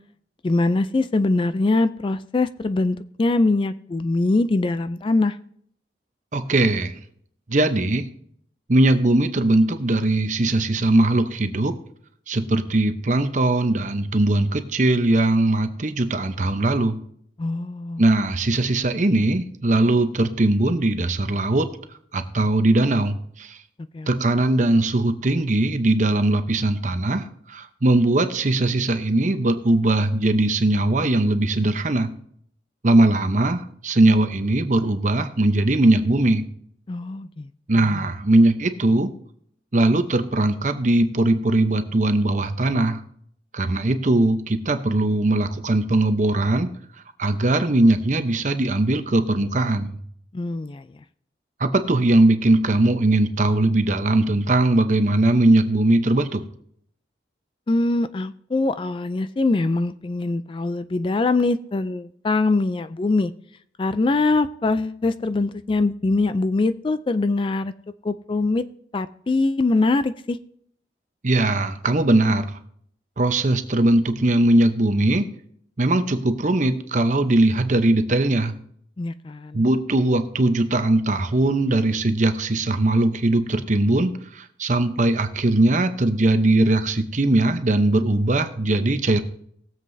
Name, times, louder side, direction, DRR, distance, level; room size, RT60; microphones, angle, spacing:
voice 1, 0.4-5.4 17.4-18.0 23.9-24.1 36.9-37.5 37.8-38.1 50.3-50.9 57.7-63.3 63.8-67.7 68.0-68.6 68.9-70.4 79.0-79.6, left 3 dB, 30° left, 13 dB, 0.3 m, -23 dB
voice 2, 6.3-6.9 7.5-8.1 8.7-11.7 12.3-17.0 18.0-21.7 22.1-23.6 24.1-32.1 32.8-36.4 37.7-39.1 39.7-43.0 43.5-46.7 47.2-50.0 51.6-56.4 71.2-72.5 73.2-75.2 75.8-78.5 79.5-89.2, right 2 dB, 45° right, 9 dB, 0.8 m, -20 dB
20.5 x 7.6 x 2.7 m, 0.65 s
head